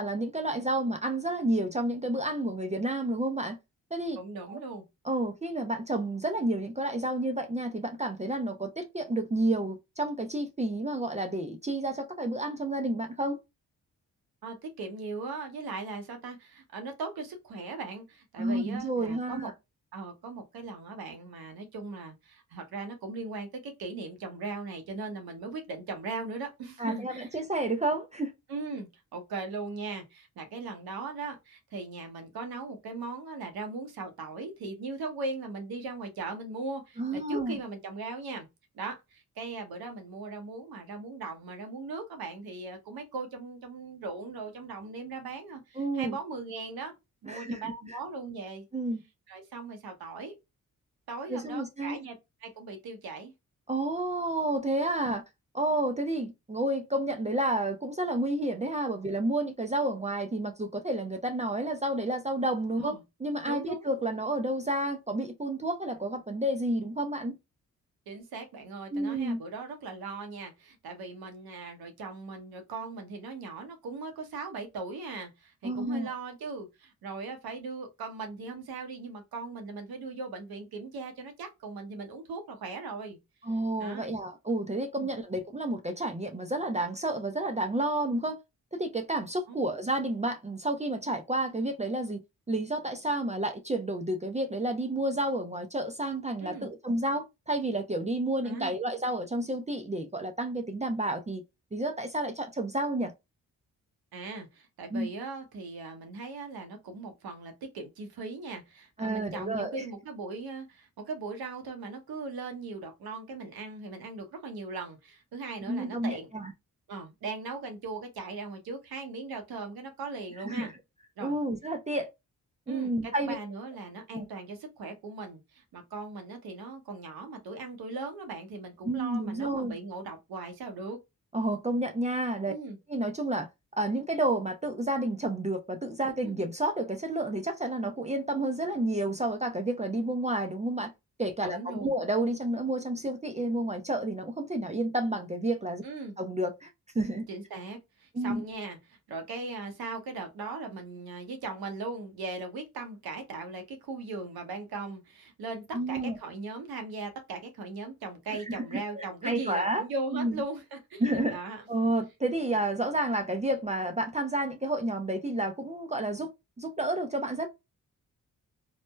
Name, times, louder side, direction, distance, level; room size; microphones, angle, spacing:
voice 1, 0.0-3.6 3.9-4.2 4.5-4.6 5.0-13.4 18.4-19.5 26.8-28.3 37.0-37.6 45.8-46.2 47.2-48.0 48.7-49.0 51.3-52.0 53.7-55.2 55.5-67.4 68.9-69.4 75.6-76.1 83.4-88.4 88.7-92.2 92.5-101.4 101.7-103.1 104.9-105.1 109.0-109.9 115.7-116.5 120.4-120.7 121.2-122.1 122.7-123.3 124.1-124.3 128.8-129.8 131.3-132.5 132.9-133.5 133.7-140.9 141.2-145.8 146.2-146.7 146.9-147.3 148.1-148.4 155.7-156.2 158.3-159.8 160.1-160.4 161.0-161.4 161.7-166.3 166.6-167.5, right 1 dB, 20° right, 0.5 m, -30 dB
voice 2, 4.2-4.8 14.4-19.5 19.9-27.3 28.5-38.5 38.7-46.9 47.2-48.7 49.3-50.3 51.1-52.1 52.4-53.3 62.8-63.0 63.4-63.9 68.1-83.2 83.8-84.0 85.0-85.1 89.5-89.6 96.4-96.7 98.4-98.7 104.1-116.3 116.9-120.7 121.2-121.4 122.7-131.0 132.5-132.8 136.2-136.3 141.4-141.9 145.8-146.2 147.3-161.0 161.3-161.6, right 3 dB, 75° right, 0.8 m, -39 dB
3.1 x 2.0 x 2.2 m
supercardioid pair, 45°, 38 cm